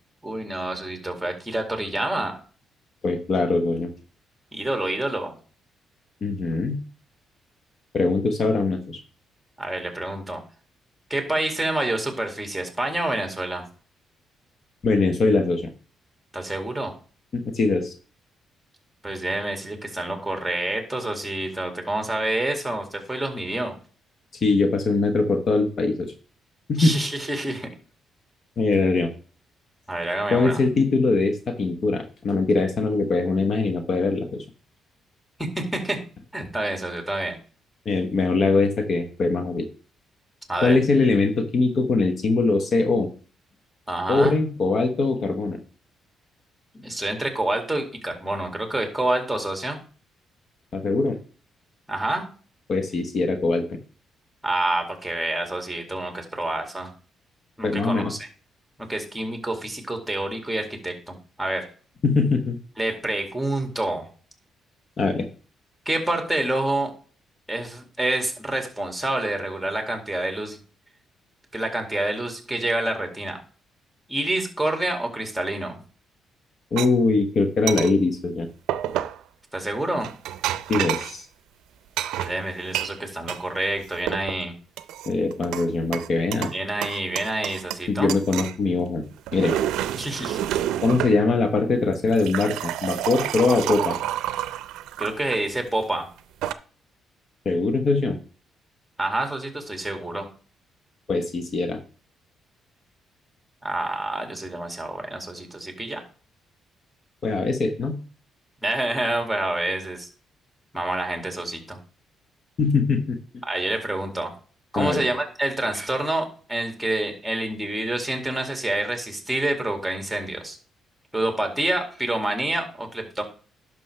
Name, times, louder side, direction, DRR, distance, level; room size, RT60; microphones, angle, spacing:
voice 1, 0.2-2.4 4.5-5.3 9.6-10.4 11.1-13.6 16.3-16.9 19.0-23.7 26.8-27.7 29.9-30.6 35.4-36.0 36.3-37.4 40.5-40.8 43.9-44.4 46.7-49.8 51.9-52.3 54.4-56.9 57.6-58.3 58.8-61.7 62.8-64.1 65.9-66.9 67.5-70.6 71.5-73.4 74.1-75.8 79.5-80.1 82.2-84.5 86.5-88.1 89.9-90.4 95.0-96.1 99.0-100.3 103.6-106.0 108.6-110.1 110.7-111.8 113.4-114.3 114.7-120.6 121.1-123.2, right 1 dB, ahead, 4 dB, 2.2 m, -27 dB
voice 2, 3.0-3.9 6.2-6.8 7.9-9.0 14.8-15.7 17.3-17.9 24.4-26.1 26.7-27.0 28.6-29.1 30.3-34.4 37.8-39.7 40.6-43.1 44.1-45.6 50.7-51.2 52.7-53.8 57.6-58.1 62.0-62.6 65.0-65.3 76.7-78.5 80.7-81.3 85.1-86.5 87.9-89.0 89.3-89.5 90.8-94.0 97.4-98.2 101.1-101.8 107.2-108.0 112.6-113.2 114.8-115.0, left 3 dB, 50° left, 7 dB, 1.0 m, -22 dB
sound 1, 76.8-76.9 77.7-77.9 78.7-79.2 80.0-81.2 82.0-83.4 83.8-84.4 84.8-85.6 85.9-86.6 86.8-87.8 88.1-88.6 89.1-91.2 91.9-95.4 96.2-96.5, right 12 dB, 90° right, 0.5 m, -29 dB
11.0 x 6.2 x 3.3 m, 0.40 s
cardioid pair, 90°, 0 cm